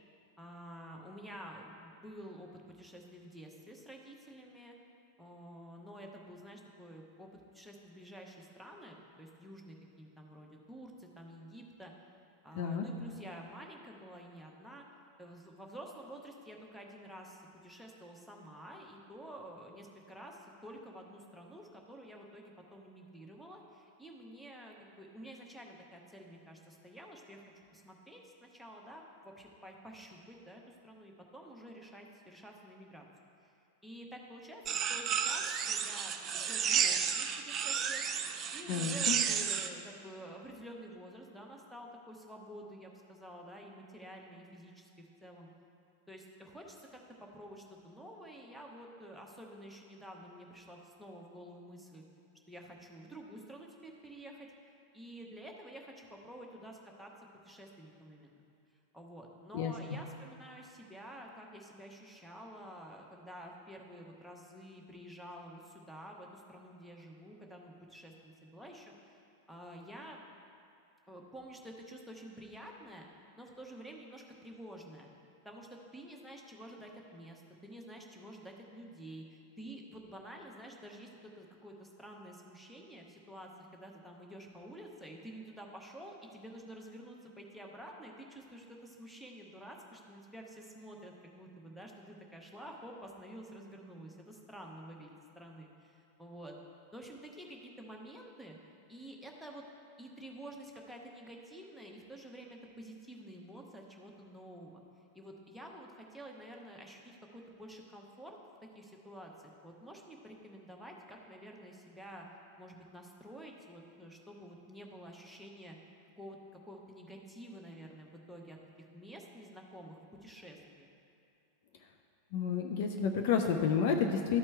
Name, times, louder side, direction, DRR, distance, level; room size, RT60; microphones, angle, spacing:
voice 1, 0.4-4.7 5.2-11.9 12.4-14.8 15.2-27.4 27.7-33.1 33.4-33.5 33.8-38.0 38.5-45.5 46.1-52.0 52.5-54.5 54.9-57.1 57.4-58.3 58.9-69.2 69.5-70.2 71.1-73.1 73.4-75.1 75.4-96.6 96.9-98.6 98.9-99.6 100.0-104.8 105.1-108.4 108.7-112.3 112.6-115.8 116.2-116.4 116.6-118.6 118.9-120.9, right 1 dB, ahead, 0 dB, 1.0 m, -50 dB
voice 2, 12.5-12.8 38.7-39.2 59.5-60.0 122.3-124.4, left 6 dB, 50° left, 4 dB, 0.5 m, -31 dB
sound 1, 34.7-39.7, right 7 dB, 30° right, 0.4 m, -32 dB
12.5 x 4.4 x 4.5 m, 2.5 s
figure-of-eight pair, 90°, 0 cm